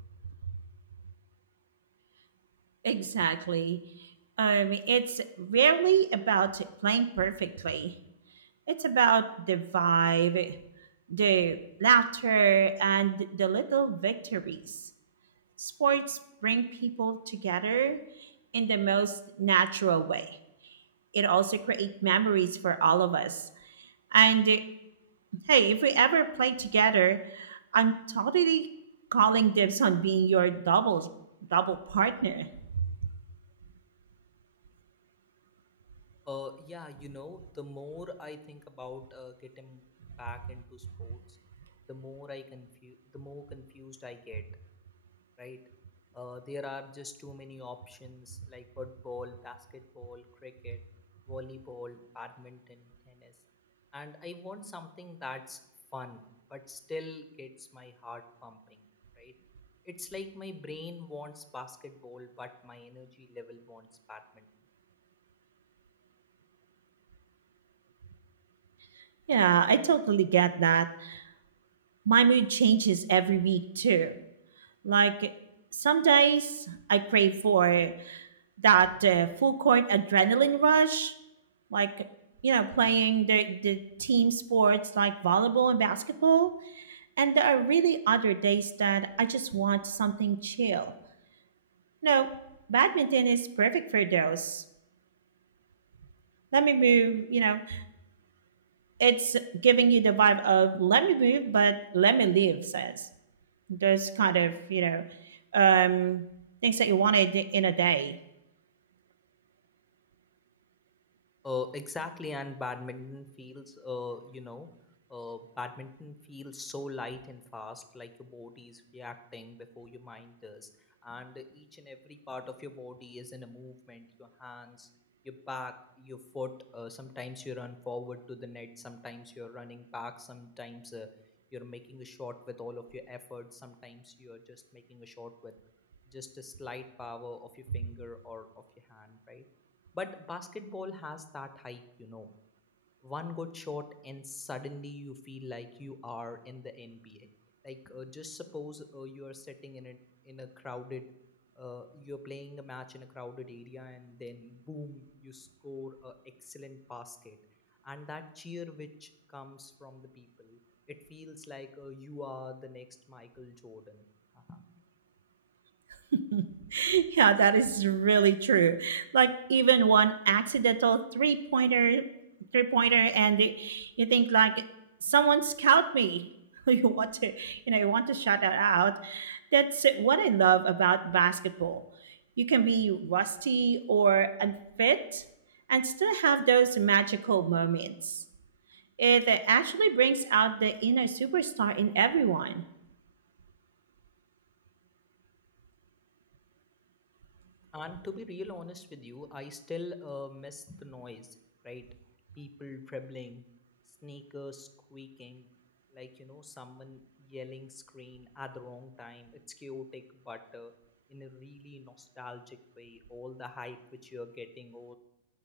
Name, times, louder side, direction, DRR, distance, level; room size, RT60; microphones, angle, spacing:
voice 1, 2.8-3.8 4.4-7.9 8.7-10.6 11.1-14.6 15.6-18.0 18.5-20.4 21.1-23.4 24.1-24.6 25.5-28.7 29.1-31.1 31.5-32.5 32.8-32.9 69.3-71.2 72.1-74.2 74.8-75.3 75.8-78.3 78.6-81.1 81.7-81.9 82.4-90.9 92.0-92.3 92.7-94.6 96.5-97.8 99.0-102.9 103.7-105.0 105.5-106.2 106.6-108.2 166.1-166.4 166.7-172.0 172.5-174.5 175.1-176.3 176.7-185.2 185.7-188.2 189.0-192.6, right 7 dB, 75° right, 14 dB, 0.4 m, -25 dB
voice 2, 36.3-39.8 40.2-41.2 41.9-44.4 45.4-45.6 46.1-50.8 51.3-53.3 53.9-55.6 55.9-56.2 56.5-58.9 59.2-59.3 59.8-64.5 111.4-114.7 115.1-120.7 121.0-124.9 125.2-131.1 131.5-135.5 136.1-138.5 138.9-139.4 139.9-142.3 143.0-147.3 147.6-150.0 150.2-151.1 151.6-156.1 156.4-157.4 157.8-160.6 160.9-164.0 164.3-164.6 197.7-201.4 201.6-201.9 202.3-203.4 204.0-205.5 205.9-209.3 209.6-210.7 211.1-213.8 214.0-215.0, left 3 dB, 10° left, 9 dB, 0.8 m, -44 dB
8.7 x 4.0 x 4.9 m, 0.84 s
hypercardioid pair, 105°, 0 cm